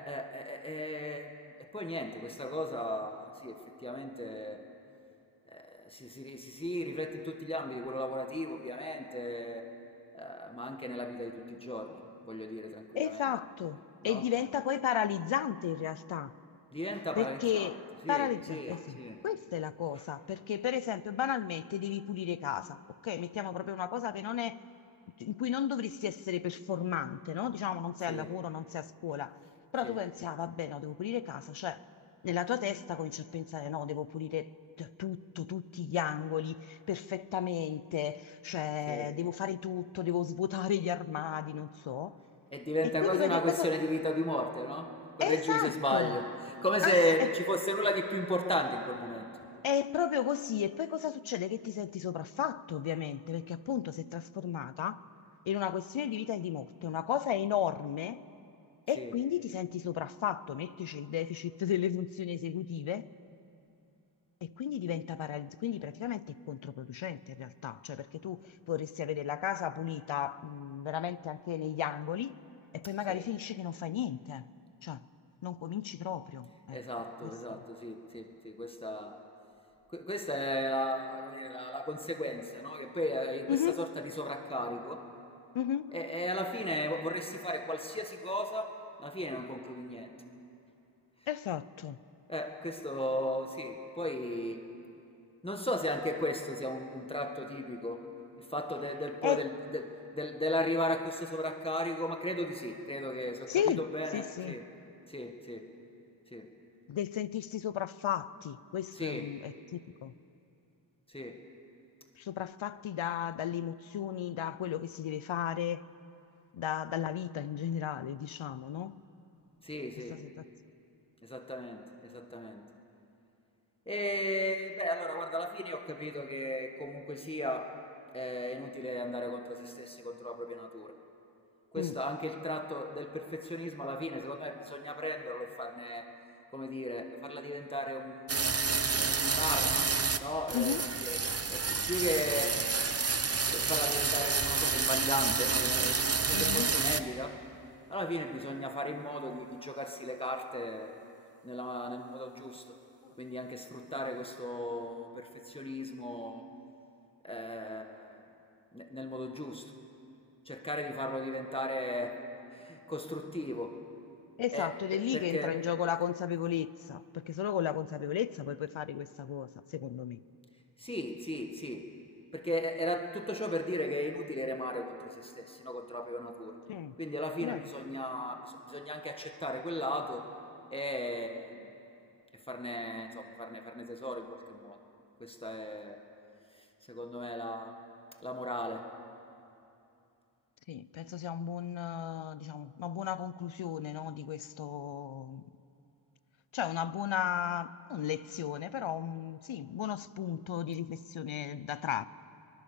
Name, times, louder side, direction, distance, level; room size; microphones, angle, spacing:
voice 1, 0.0-1.5 1.7-4.6 5.5-9.7 10.1-13.2 14.0-14.2 16.7-17.7 18.0-19.2 19.9-20.0 28.1-28.3 29.8-30.0 38.9-39.1 42.5-44.9 45.2-46.2 46.6-49.3 59.0-59.1 73.1-73.2 76.7-79.2 79.9-85.0 85.9-88.7 89.0-90.1 92.3-94.6 95.4-98.0 98.4-99.8 100.1-104.6 105.1-105.7 106.3-106.5 109.0-109.3 111.1-111.4 119.6-120.2 121.2-122.6 123.9-127.7 128.1-130.9 131.7-136.1 136.5-138.5 138.9-139.9 140.2-141.2 141.5-142.7 143.5-147.4 147.9-150.9 151.4-152.7 153.2-156.5 157.2-158.2 158.7-159.7 160.5-162.1 162.5-163.7 164.5-164.7 165.1-165.6 170.8-171.8 172.3-176.6 177.0-180.2 180.7-181.6 182.5-184.8 185.2-186.0 186.9-187.7 188.2-188.8, left 1 dB, 10° left, 1.5 m, -36 dB
voice 2, 12.9-13.8 14.0-16.3 17.2-19.0 19.2-24.6 25.2-29.4 29.7-31.8 32.2-34.5 34.8-42.2 42.8-43.7 45.2-46.2 46.8-47.3 49.5-55.0 55.5-58.2 58.9-63.1 64.4-72.3 72.7-74.5 74.8-75.0 75.4-76.8 77.2-77.3 83.5-83.8 85.5-86.0 91.3-92.0 99.2-99.5 103.5-104.6 106.9-110.1 112.2-115.9 116.5-119.0 120.1-120.4 131.8-132.0 140.5-140.8 146.3-146.8 164.4-170.2 176.7-176.9 177.4-177.6 190.7-195.5 196.5-202.1, left 10 dB, 80° left, 0.6 m, -34 dB
sound 1, 138.3-140.2 140.5-147.0, right 4 dB, 30° right, 0.8 m, -29 dB
24.5 x 20.0 x 6.9 m
wide cardioid pair, 85°, 47 cm